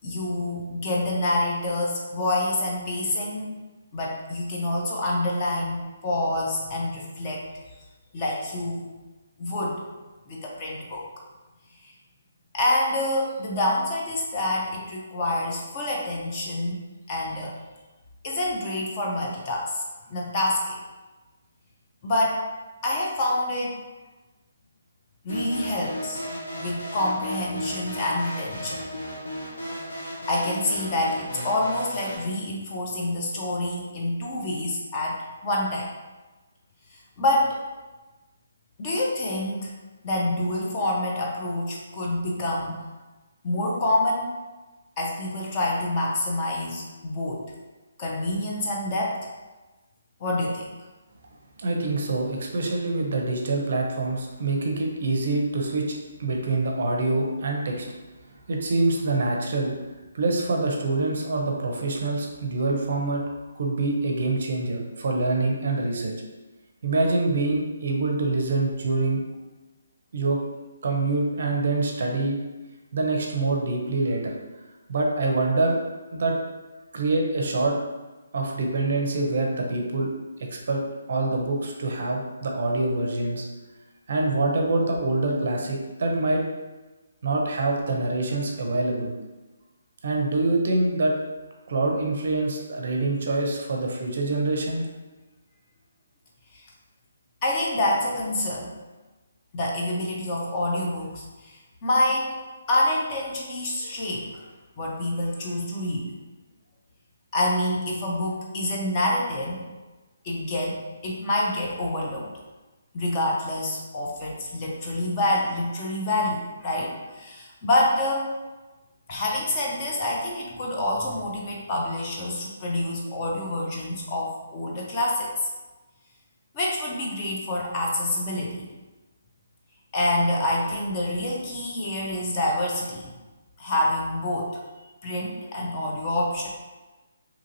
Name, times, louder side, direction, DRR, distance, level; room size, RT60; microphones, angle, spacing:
voice 1, 0.0-3.6 3.9-7.5 8.1-8.9 9.4-9.8 10.3-11.1 11.8-11.9 12.5-16.8 17.1-17.6 18.2-19.8 20.1-20.8 22.0-22.4 22.8-23.8 25.2-26.2 26.6-28.8 30.3-35.9 37.2-37.6 38.8-39.7 40.0-42.9 43.4-44.3 45.0-47.5 48.0-49.2 50.2-50.7 96.5-96.6 97.4-98.8 99.5-102.4 102.7-104.5 104.8-106.1 107.3-109.6 110.2-112.3 112.9-118.3 119.1-125.3 126.5-128.7 129.9-133.1 133.6-134.6 135.0-136.6, left 1 dB, 20° left, -2 dB, 0.3 m, -27 dB
sound 1, 25.3-32.2, left 1 dB, 85° left, 0.9 m, -35 dB
voice 2, 51.6-57.9 58.5-59.7 60.1-63.3 63.6-66.1 66.8-69.2 70.1-70.5 70.8-72.5 72.9-74.4 74.9-75.8 76.1-76.4 76.9-77.8 78.3-80.1 80.4-83.5 84.1-86.5 87.2-89.1 90.0-91.2 91.7-94.9, right 2 dB, 45° right, 0 dB, 0.5 m, -25 dB
2.8 x 2.7 x 2.6 m, 1.2 s
hypercardioid pair, 175°, 0 cm